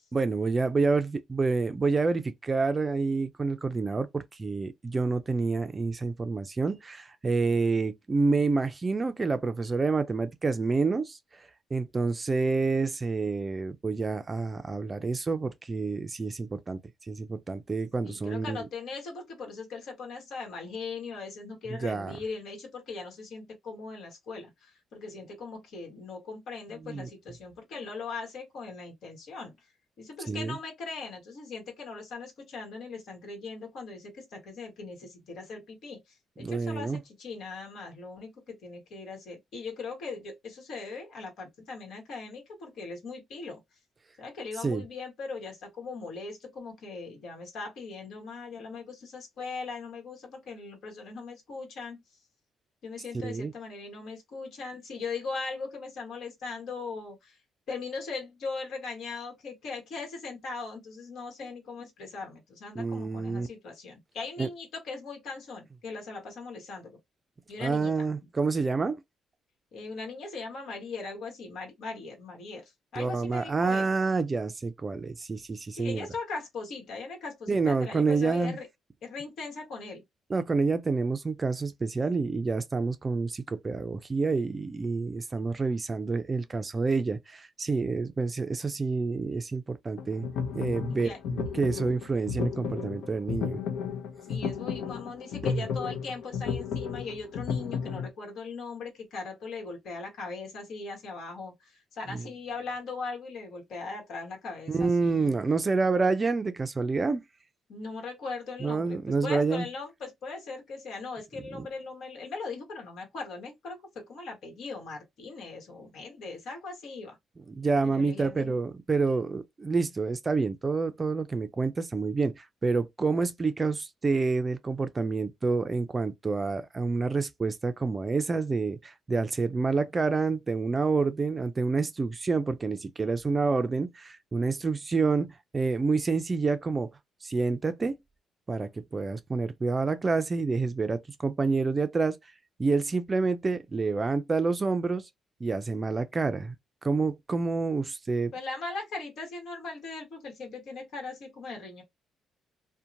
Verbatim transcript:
Bueno, voy a, voy a, verifi- voy voy a verificar ahí con el coordinador porque yo no tenía esa información. Eh, me imagino que la profesora de matemáticas menos, entonces eh, voy a, a- a hablar eso porque sí es importante, sí es importante cuando Y creo que son anoten eso porque por eso es que él se pone hasta de mal genio, a veces no quiere ya. rendir, y él me ha dicho porque ya no se siente cómodo en la escuela, porque siente como que no comprende pues la mm, situación porque él no lo hace con la intención. Dice, pero es que no Sí, me creen, entonces siente que no lo están escuchando ni le están creyendo cuando dice que está que, se, que necesita ir a hacer pipí. De hecho, él solo hace bueno, chichi nada más, lo único que tiene que ir a hacer. Y yo creo que yo- eso se debe a la parte también académica porque él es muy pilo. Sabe que le iba muy sí, bien, pero ya está como molesto, como que ya me estaba pidiendo más, ya no me gusta esa escuela, y no me gusta porque los profesores no me escuchan. Yo me siento de sí, cierta manera y no me escuchan. Si yo digo algo que me está molestando, termino ser yo el regañado que, que quédese sentado, entonces no sé ni cómo expresarme. Entonces anda como con esa mm, situación. Y hay un eh, niñito que es muy cansón, que la, se la pasa molestándolo. Y una niñita. ah, ¿cómo se llama? Eh, una niña se llama Marier, algo así, Mari- Marier, Marier. Algo así me Toma, dijo él. ah, ya sé cuál es, sí, sí, sí, Ella es señora. toda casposita, ella es Sí, casposita desde no, el año con pasado y ella, es re, es re intensa con él. no, con ella tenemos un caso especial y, y ya estamos con psicopedagogía y, y estamos revisando el caso de ella. Sí, es- pues, eso sí es importante eh, Y ver la- que eso influencia en el comportamiento del niño. sí, es muy, mamón dice que ya todo el tiempo está ahí encima y hay otro niño que no recuerdo el nombre, que cada rato le golpea la cabeza así hacia abajo. Están así hablando o algo y le golpea de atrás la cabeza Mm, así. no, ¿no será Brian de casualidad? No recuerdo el No, nombre. Pues no es puedes con el Brian. nombre, pues puede ser que sea. No, es que el nombre no me, él me lo dijo, pero no me acuerdo. Él me creo que fue como el apellido, Martínez o Méndez, algo así iba. Ya, Que yo le dije, mamita, "Ve". pero, pero listo, está bien, todo, todo lo que me cuenta está muy bien, pero ¿cómo explica usted el comportamiento en cuanto a, a una respuesta como esas de, de hacer mala cara ante una orden, ante una instrucción, porque ni siquiera es una orden, una instrucción eh, muy sencilla como siéntate para que puedas poner cuidado a la clase y dejes ver a tus compañeros de atrás, y él simplemente levanta los hombros y hace mala cara? ¿Cómo, cómo usted, Pues la mala carita sí es normal de él porque él siempre tiene cara así como de riño.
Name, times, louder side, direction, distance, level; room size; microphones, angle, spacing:
voice 1, 0.1-11.2 11.7-16.8 17.1-18.7 21.7-22.2 26.8-27.1 30.3-30.6 36.4-37.0 44.6-44.8 53.2-53.5 62.8-63.5 64.4-64.5 67.6-69.0 73.0-76.1 77.5-78.5 80.3-90.3 90.5-93.6 95.5-95.6 102.1-102.2 104.7-107.2 108.6-109.7 111.6-111.7 117.6-135.3 135.5-136.9 137.2-138.0 138.5-142.2 142.6-145.1 145.4-146.5 146.8-148.3, right 4 dB, 30° right, 0.4 m, -28 dB
voice 2, 18.0-29.5 30.0-43.6 44.2-52.0 52.8-57.4 57.7-67.0 67.5-67.9 69.7-73.9 75.7-78.7 79.0-80.0 90.9-91.2 94.3-105.4 107.7-117.2 117.8-118.6 148.3-151.8, left 4 dB, 70° left, 1.2 m, -39 dB
sound 1, 90.0-98.1, left 7 dB, 90° left, 0.5 m, -33 dB
2.8 x 2.1 x 2.5 m
cardioid pair, 90°, 0 cm